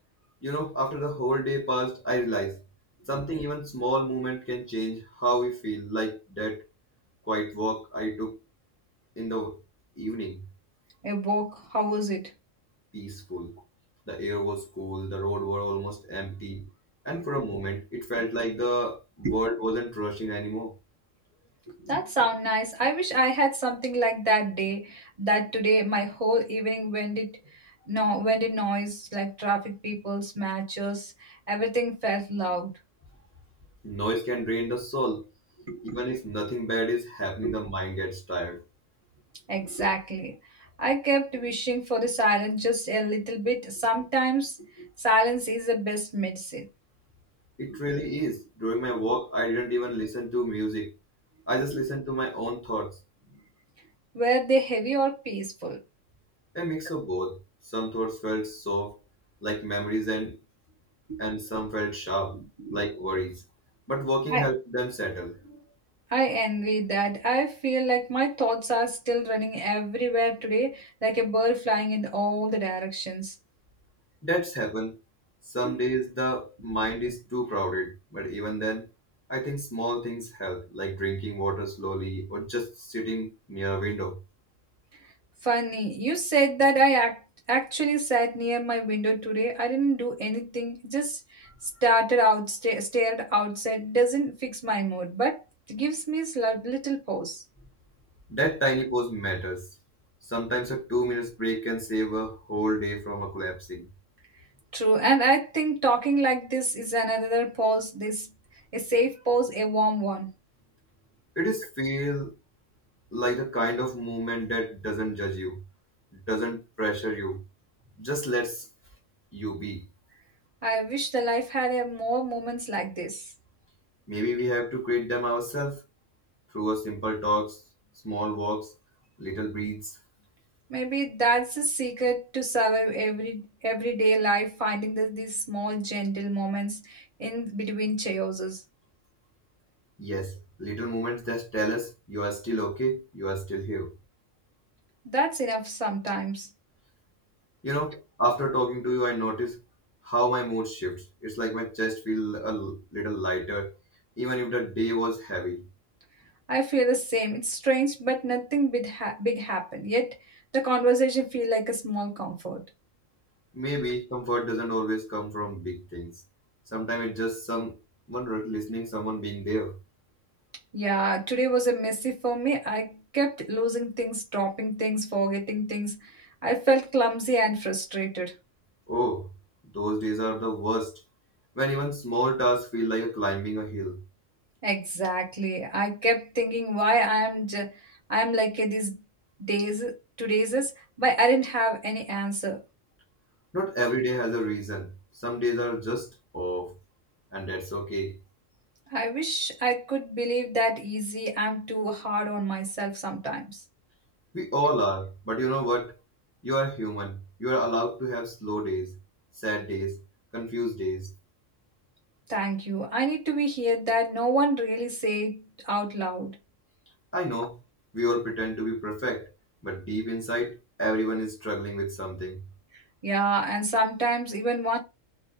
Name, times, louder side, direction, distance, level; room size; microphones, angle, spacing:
voice 1, 0.4-2.6 3.1-6.6 7.3-8.4 9.2-9.6 10.0-10.4 12.9-13.6 14.1-16.7 17.0-20.7 33.8-35.2 35.8-38.6 47.6-50.9 51.5-53.0 56.5-57.4 57.6-59.0 59.4-60.4 61.2-62.4 62.7-63.4 63.9-65.6 74.2-75.0 75.5-78.9 79.3-84.2 98.3-99.7 100.2-103.9 111.4-112.3 113.1-115.6 116.1-117.4 118.0-118.7 119.3-119.8 124.1-125.8 126.5-127.6 128.0-128.7 129.2-130.0 140.0-143.9 147.6-149.6 150.0-153.7 154.2-155.6 163.5-166.1 166.7-167.8 168.1-169.7 178.9-179.3 179.6-180.9 181.5-184.0 193.5-196.7 197.3-198.1 204.3-205.9 206.4-208.9 209.4-210.0 210.3-211.1 217.1-217.6 217.9-219.3 219.6-222.4, right 1 dB, 15° left, 0.5 m, -29 dB
voice 2, 11.0-12.3 19.2-19.4 21.8-27.4 27.9-32.7 35.7-36.0 37.4-37.6 39.5-40.4 40.8-46.7 47.7-47.8 51.7-51.8 54.1-55.8 61.1-61.2 62.7-62.8 64.3-64.4 66.1-73.3 75.6-75.7 85.4-87.2 87.5-91.5 91.8-95.4 95.7-97.4 104.7-108.3 108.7-110.3 120.6-123.2 130.7-138.6 145.0-146.5 156.5-160.2 160.5-162.6 170.7-178.3 184.6-187.7 188.1-189.0 189.4-190.7 191.0-192.6 198.9-203.6 212.3-216.3 223.0-224.8, right 2 dB, 35° right, 0.6 m, -26 dB
2.3 x 2.1 x 2.7 m
omnidirectional pair, 1.3 m